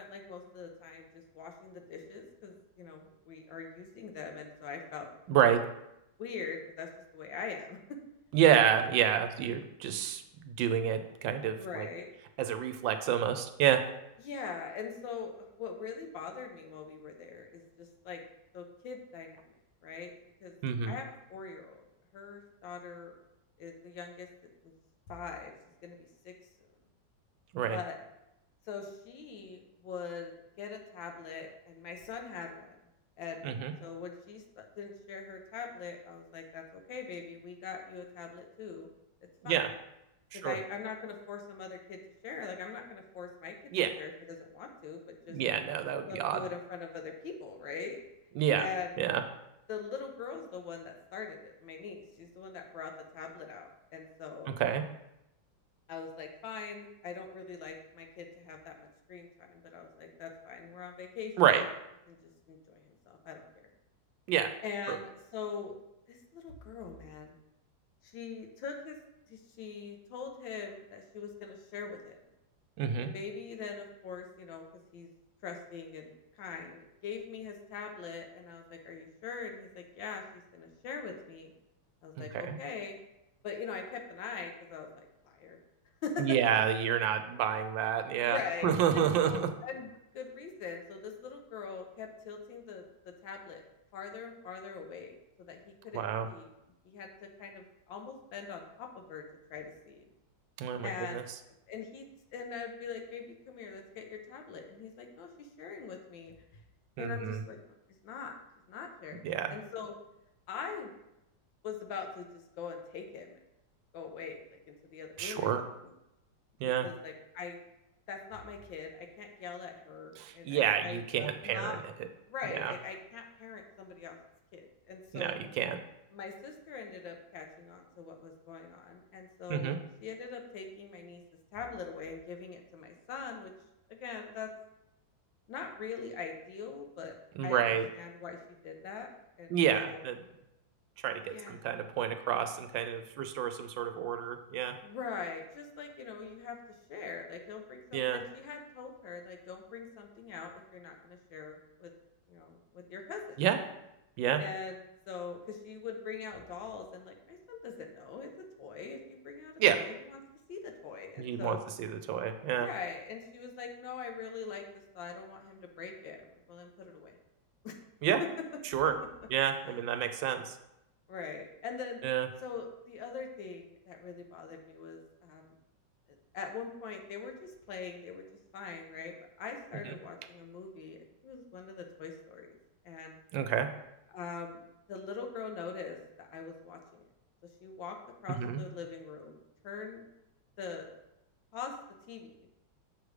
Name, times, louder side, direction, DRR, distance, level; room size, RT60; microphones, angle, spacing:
voice 1, 0.0-5.1 6.2-7.8 11.6-12.1 14.2-18.2 18.5-19.5 19.8-20.1 20.4-20.5 20.8-21.8 22.1-23.1 23.6-24.7 25.1-25.5 25.8-26.0 26.2-26.3 27.6-28.0 28.7-32.8 33.2-38.9 39.4-39.6 40.3-43.7 44.0-45.4 46.1-48.0 48.6-48.9 49.7-54.5 55.9-61.6 62.1-63.4 64.6-65.8 66.1-67.3 68.0-69.0 69.3-72.2 73.0-74.6 74.9-75.1 75.4-81.5 82.0-83.0 83.4-85.6 86.0-86.4 88.2-92.8 93.2-93.6 93.9-96.5 96.8-99.2 99.5-100.0 100.8-101.2 101.7-106.3 107.0-107.6 108.0-108.4 108.7-109.9 110.5-110.9 111.6-113.4 113.9-115.5 115.8-115.9 116.8-117.6 118.1-121.8 122.3-124.2 124.5-125.4 126.1-131.2 131.5-133.5 133.9-134.5 135.5-137.7 137.9-138.4 138.6-139.1 139.4-140.0 141.3-141.6 144.8-146.6 146.9-151.9 152.3-153.4 154.4-158.3 158.6-160.2 160.5-161.6 162.5-164.6 164.9-167.2 167.6-167.8 168.2-168.3 169.7-169.8 171.1-172.0 172.4-175.5 176.3-178.2 178.5-181.0 181.2-182.5 182.8-183.2 184.1-184.6 184.9-187.0 187.6-188.0 188.2-189.4 189.6-190.0 190.6-190.9 191.5-191.8 192.1-192.5, left 6 dB, 90° left, 4 dB, 1.5 m, -43 dB
voice 2, 5.3-5.6 8.3-11.9 12.4-13.8 20.6-21.0 27.5-27.8 33.4-33.7 39.4-39.7 40.3-40.6 43.7-43.9 45.3-46.5 48.4-48.7 49.0-49.2 54.6-54.8 61.4-61.6 64.3-64.5 64.9-65.0 72.8-73.1 82.2-82.6 86.2-89.5 95.9-96.3 100.6-101.2 107.0-107.4 109.2-109.5 115.2-115.6 116.6-116.9 120.2-121.8 122.5-122.7 125.1-125.8 129.5-129.8 137.4-137.9 139.5-140.2 141.0-144.8 147.9-148.2 153.4-153.6 154.2-154.4 159.6-159.8 161.2-162.7 168.0-168.2 168.7-168.9 169.3-170.6 172.0-172.3 179.8-179.9 183.3-183.7 188.3-188.6, right 9 dB, 80° right, 8 dB, 1.3 m, -29 dB
6.6 x 3.2 x 4.9 m, 0.86 s
omnidirectional pair, 2.1 m